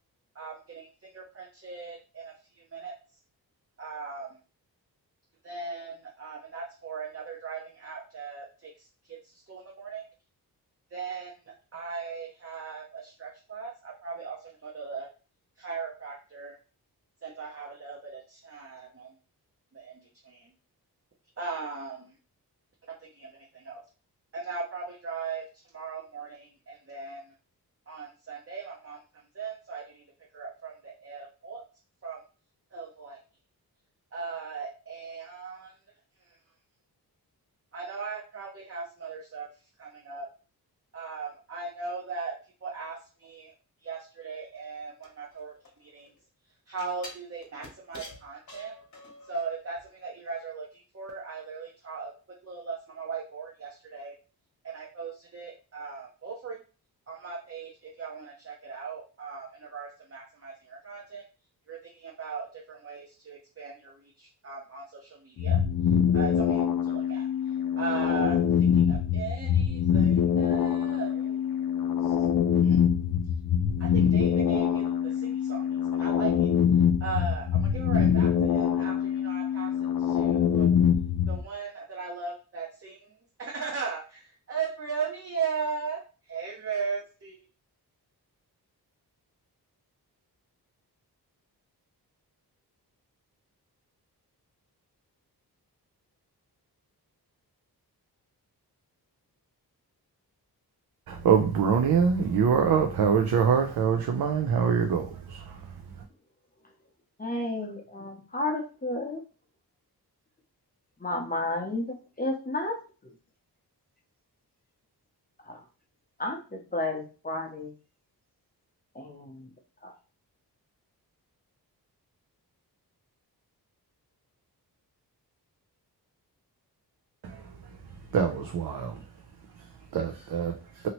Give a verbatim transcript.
um, getting fingerprinted in a few minutes. Um, then, um, and that's for another driving app that takes kids to school in the morning. Then I have a stretch class. I probably also go to the chiropractor since I have a little bit of time on the in between. Um, I'm thinking of anything else. And I'll probably drive tomorrow morning, and then on Sunday my mom comes in, so I do need to pick her up from the airport from Hawaii. Uh, and hmm, I know I probably have some other stuff coming up. Um, I know that people asked me yesterday in one of my co-working meetings, how do they maximize content? So if that's something that you guys are looking for, I literally taught a quick little lesson on my whiteboard yesterday, and I posted it uh, for free on my page if y'all want to check it out um, in regards to maximizing your content. If you're thinking about different ways to expand your reach um, on social media, uh, it's something to look at. Uh, thinking of anything else? I think David gave me the singing song, and I like it. Uh, I'm gonna give it right back to him after, you know, I pass it to the one that I love that sings. Abronia. Hey, Rusty. Abronia, you are up. How is your heart? How is your mind? How are your goals? Hey, um, heart is good. My mind is not. Uh, I'm just glad it's Friday, and uh, that was wild. That that. that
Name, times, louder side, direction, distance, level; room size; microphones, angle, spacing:
voice 1, 0.3-2.9 3.8-4.3 5.4-10.1 10.9-11.3 11.7-15.1 15.6-16.5 17.2-19.1 19.7-19.9 20.2-20.5 21.4-22.1 23.1-23.8 24.3-25.4 25.7-27.2 27.9-29.0 29.3-30.0 30.3-31.6 32.0-32.2 32.7-33.2 34.1-35.7 37.7-39.5 39.8-40.3 40.9-42.3 42.6-43.5 43.8-45.5 45.8-46.1 46.7-48.7 49.3-50.7 50.9-52.1 52.4-54.1 54.6-56.6 57.1-61.2 61.7-65.6 66.1-67.3 67.8-71.6 72.0-72.3 72.6-72.8 73.8-76.5 77.0-79.7 80.0-80.7 81.3-83.1 83.4-86.0 86.3-87.5, right 5 dB, 35° right, 0.8 m, -38 dB
sound 1, 45.0-46.2 47.0-49.4 49.8-49.9, left 1 dB, 45° left, 1.0 m, -47 dB
sound 2, 65.4-81.4, left 8 dB, 65° left, 0.5 m, -24 dB
voice 2, 101.1-106.0 127.2-129.0 129.5-130.9, right 7 dB, 65° right, 0.5 m, -25 dB
voice 3, 107.2-109.2 111.0-111.9 112.2-112.7 115.5-115.6 116.2-117.7 118.9-119.5 119.8-119.9, left 2 dB, 25° left, 0.7 m, -32 dB
2.8 x 2.8 x 3.0 m
wide cardioid pair, 85°, 39 cm